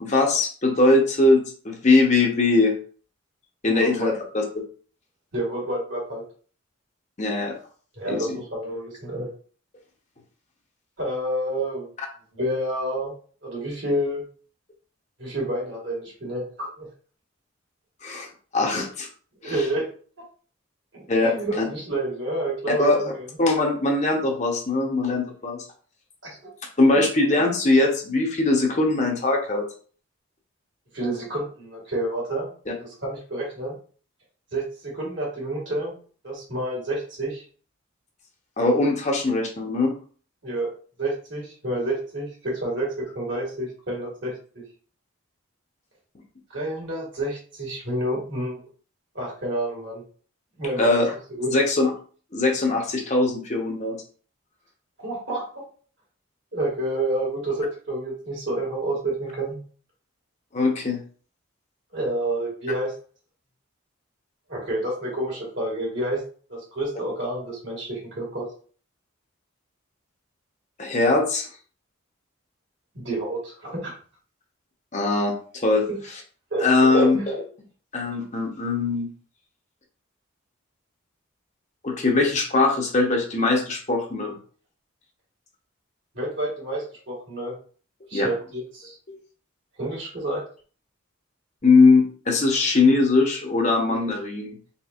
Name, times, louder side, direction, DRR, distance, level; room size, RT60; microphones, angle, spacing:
voice 1, 0.0-2.7 3.6-4.6 7.2-7.5 8.1-8.2 18.0-18.3 18.5-19.1 19.4-19.6 21.1-21.6 22.8-23.1 23.4-25.6 26.8-29.7 32.7-32.8 38.6-39.9 50.8-51.1 51.5-51.9 52.3-54.0 60.5-61.0 70.8-71.5 74.9-75.9 76.6-77.4 77.9-79.1 81.8-84.3 88.1-88.3 91.6-94.6, left 3 dB, 35° left, 1 dB, 0.8 m, -21 dB
voice 2, 3.7-4.1 5.3-6.2 8.0-9.3 11.0-11.9 12.3-13.1 13.4-14.2 15.2-16.9 19.4-19.9 20.9-23.3 26.2-26.4 26.9-27.0 30.9-32.5 32.8-33.8 34.5-35.9 36.2-37.4 40.4-40.7 41.0-44.6 46.5-48.6 49.1-50.0 50.6-51.0 51.3-51.6 55.0-55.6 56.5-59.6 61.9-62.9 64.5-66.2 66.5-68.5 72.9-73.9 75.9-76.0 76.5-77.2 86.1-87.6 88.1-89.0 89.8-90.5, right 1 dB, 60° right, -2 dB, 2.0 m, -29 dB
4.3 x 3.9 x 2.4 m, 0.42 s
head